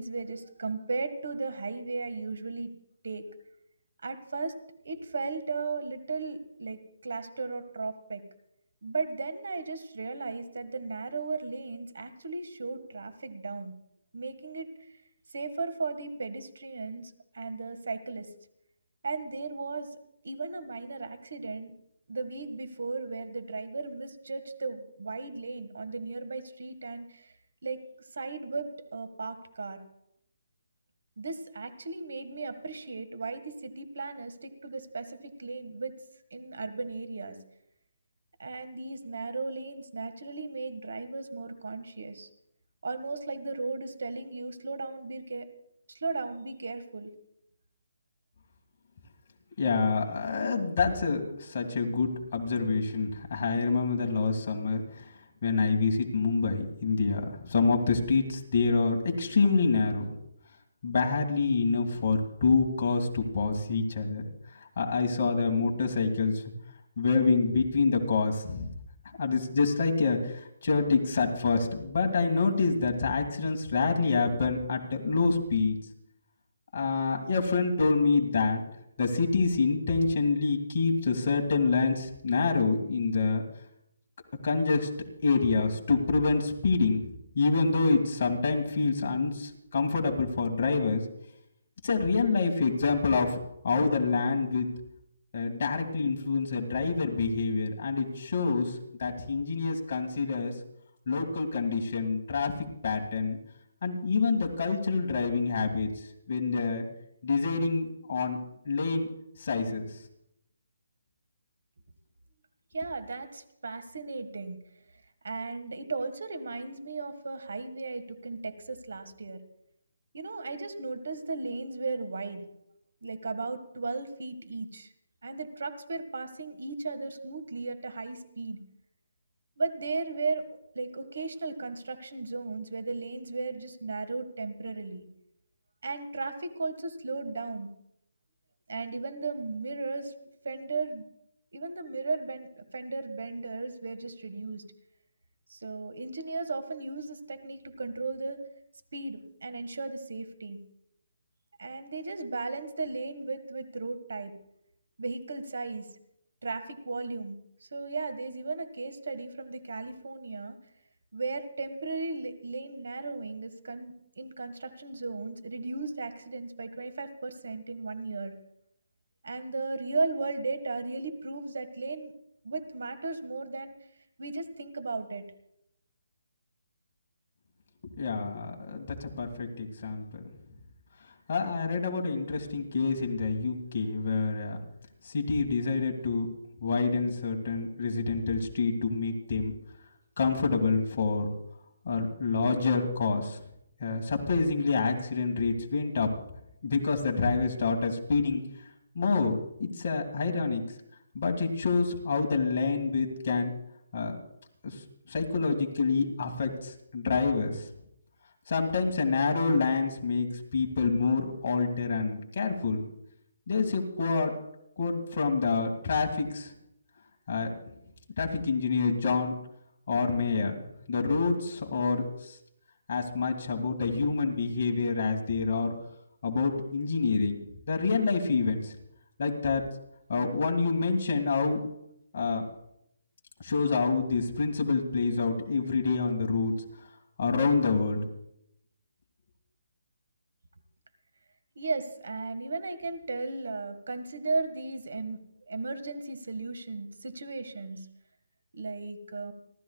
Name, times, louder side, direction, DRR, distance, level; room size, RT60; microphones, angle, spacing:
voice 1, 0.0-2.7 3.0-3.3 4.0-4.5 4.8-8.2 8.8-13.7 14.1-14.7 15.3-18.3 19.0-20.0 20.2-21.7 22.1-27.3 27.6-27.8 28.1-29.8 31.2-35.9 36.3-37.4 38.4-42.3 42.8-45.5 45.9-47.1 112.7-114.6 115.2-119.4 120.1-122.5 123.0-124.9 125.2-128.6 129.6-130.5 130.7-135.0 135.8-137.7 138.7-140.1 140.4-141.0 141.5-144.6 145.5-148.4 148.9-150.6 151.6-154.3 155.0-155.9 156.4-160.6 161.1-168.3 169.2-172.1 172.4-173.7 174.2-175.2 241.5-247.9 248.5-249.3, right 3 dB, 70° right, 10 dB, 1.8 m, -35 dB
voice 2, 49.6-55.0 55.4-60.1 60.8-64.3 64.8-66.4 67.0-68.7 69.2-75.8 76.7-78.6 79.0-83.4 84.4-84.9 85.2-87.0 87.4-91.0 91.8-93.4 93.6-94.7 95.3-100.5 101.1-102.5 102.8-103.4 103.8-105.9 106.3-106.9 107.2-108.4 108.6-109.1 109.4-109.9 178.0-180.2 181.3-184.6 185.0-186.3 186.6-189.5 190.2-191.3 191.9-193.4 193.8-196.1 196.6-198.4 199.0-200.6 201.1-203.5 203.9-204.2 204.6-204.7 205.1-207.6 208.5-212.8 213.5-214.3 214.8-216.5 217.3-217.5 218.2-219.4 219.9-222.3 222.9-225.7 226.2-227.4 227.7-228.7 229.2-229.6 230.1-231.6 232.1-232.4 233.4-236.5 237.2-238.0, left 4 dB, 40° left, 2 dB, 2.1 m, -27 dB
29.5 x 13.0 x 2.4 m, 0.77 s
hypercardioid pair, 175°, 0 cm